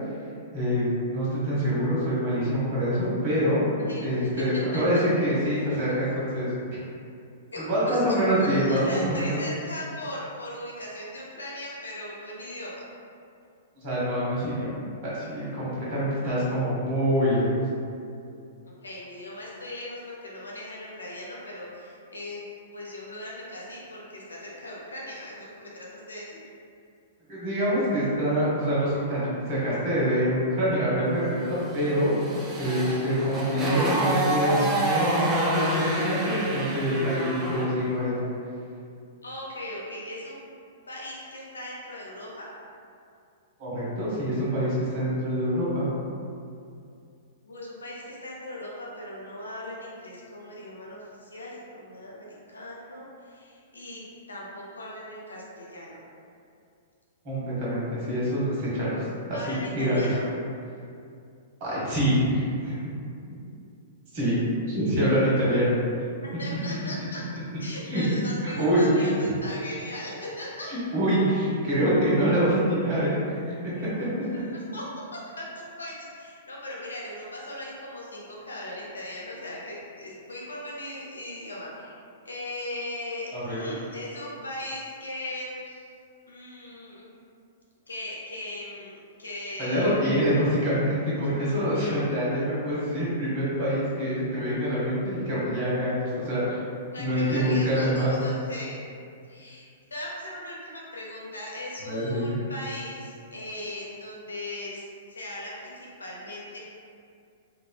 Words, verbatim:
Eh, no estoy tan seguro, soy malísimo para eso, pero este, acaba de decir que sí está cerca, entonces va Pues más o menos bien, va más o estoy menos, cerca por por ubicación tempránea, pero no en idioma. o sea, no, no es idioma, así completamente estás como muy lejos. Okey, en idioma estoy lejos porque no manejo el ucraniano, pero, eh, pues yo geográfica sí, porque está cerca de Ucrania, es lo que me tratas de decir. Digamos que está, o sea, lo saca- sacaste de Ucrania realmente, ¿verdad? Pero, este, como te digo, no queda muy cerca de Ucrania, entonces ahí puedes ignorarlo. Okey, okey, ¿es un país que está dentro de Europa? Correcto, sí, es un país que está dentro de Europa. ¿O es un país que está dentro de Europa, pero no hablan inglés como idioma no oficial, como es americano, y tampoco hablan el castellano? Completamente, sí, esos deséchalos, así, ¿Hablan tíralos. italiano? Ay, sí, sí, sí hablan italiano. No, estás muy Uy, burro, eso está genial. uy, creo que no le vas a atinar, ¿eh? ¿Cuántos países? No, pero mira, en Europa solo hay como cinco que hablan italiano, o sea que es voy por buen i idioma. Eh, Correcto. mm, es un país que, mm, que que, mm, O sea, ya lo que tienes básicamente con eso, o sea, ya ya me puedes decir el primer país que se te venga a la mente y como ya ganas, o sea, no hay que gané buscarle más. entonces, okey. Te voy a hacer una última pregunta. ¿Es A ver, dime. un país, eh, donde s se habla principalmente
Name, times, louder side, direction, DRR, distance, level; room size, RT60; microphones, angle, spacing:
voice 1, 0.5-3.6 4.0-6.5 7.6-9.4 13.8-14.7 15.0-17.4 27.3-32.1 32.6-38.2 43.6-45.9 57.2-59.0 59.3-60.1 61.6-62.7 64.1-64.3 64.7-65.8 67.9-68.0 68.4-69.1 70.7-74.1 83.3-83.7 89.6-96.6 97.0-98.1 101.8-102.4, equal, 45° right, -8 dB, 1.3 m, -25 dB
voice 2, 3.8-4.4 4.7-4.8 5.7-5.8 7.5-8.0 8.3-12.8 18.6-22.4 22.7-26.4 32.9-33.0 39.2-40.4 40.9-42.5 47.4-56.0 59.3-60.3 66.2-67.2 67.6-70.7 73.8-73.9 74.3-74.8 75.1-81.9 82.2-85.9 86.3-87.1 87.9-90.1 90.6-90.7 91.2-91.3 96.9-98.8 99.3-106.6, left 1 dB, 85° left, -4 dB, 0.6 m, -38 dB
Motorcycle, 31.7-37.8, right 1 dB, 20° right, 0.5 m, -28 dB
2.9 x 2.6 x 2.2 m, 2.4 s
hypercardioid pair, 110°, 0 cm